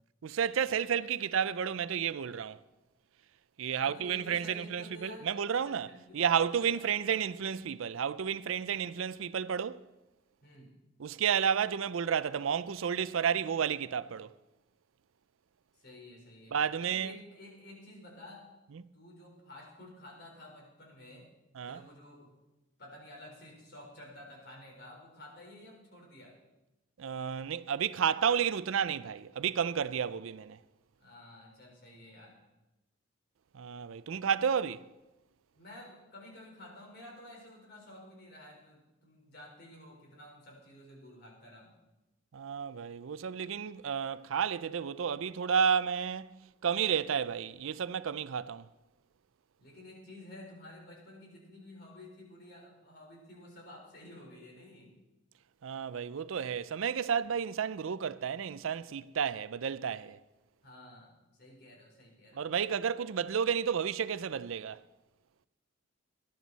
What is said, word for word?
उससे अच्छा self help की किताबें पढ़ो, मैं तो ये बोल रहा हूँ। ये how to win friends and influence people, मैं बोल रहा हूँ ना, ये how to win friends and influence people, how to win friends and influence people पढ़ो। उसके अलावा जो मैं बोल रहा था, the monk who sold his Ferrari, वो वाली किताब पढ़ो। सही है, सही है। बाद में एक एक, एक चीज बता, तू जो फास्ट फूड खाता था बचपन में, हाँ, तेरे को जो पता नहीं अलग से शौक चढ़ता था खाने का, वो खाता ही है या छोड़ दिया? आ, नहीं अभी खाता हूँ, लेकिन उतना नहीं भाई, अभी कम कर दिया वो भी मैंने। हाँ चल सही है यार। हाँ भाई, तुम खाते हो अभी? मैं कभी कभी खाता हूँ, मेरा तो ऐसे उतना शौक भी नहीं रहा है, तुम जानते ही हो कितना उन सब चीजों से दूर भागता रहा हूँ। हाँ भाई वो सब, लेकिन आ, खा लेते थे वो तो, अभी थोड़ा मैं कम ही रहता है भाई, ये सब मैं कम ही खाता हूँ। लेकिन एक चीज है, तुम्हारे बचपन की जितनी भी हॉबी थी, बुरी हॉबी थी, वो सब अब सही हो गई है नहीं? हाँ भाई वो तो है, समय के साथ भाई इंसान ग्रो करता है ना, इंसान सीखता है, बदलता है। हाँ सही कह रहे हो, सही कह रहे हो। और भाई अगर कुछ बदलोगे नहीं तो भविष्य कैसे बदलेगा?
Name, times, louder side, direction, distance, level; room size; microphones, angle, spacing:
voice 1, 0.2-2.6 3.6-9.8 11.0-14.3 16.5-17.1 18.7-18.8 21.6-21.8 27.0-30.6 33.5-34.8 42.3-48.7 55.6-60.2 62.4-64.8, right 7 dB, 80° right, 0.4 m, -31 dB
voice 2, 3.7-7.3 10.4-10.8 15.7-18.5 18.9-21.3 21.7-22.4 22.8-26.4 31.0-32.4 35.5-41.7 49.6-55.0 60.6-62.5, left 1 dB, 50° left, 4.2 m, -51 dB
18.5 x 12.0 x 4.1 m
head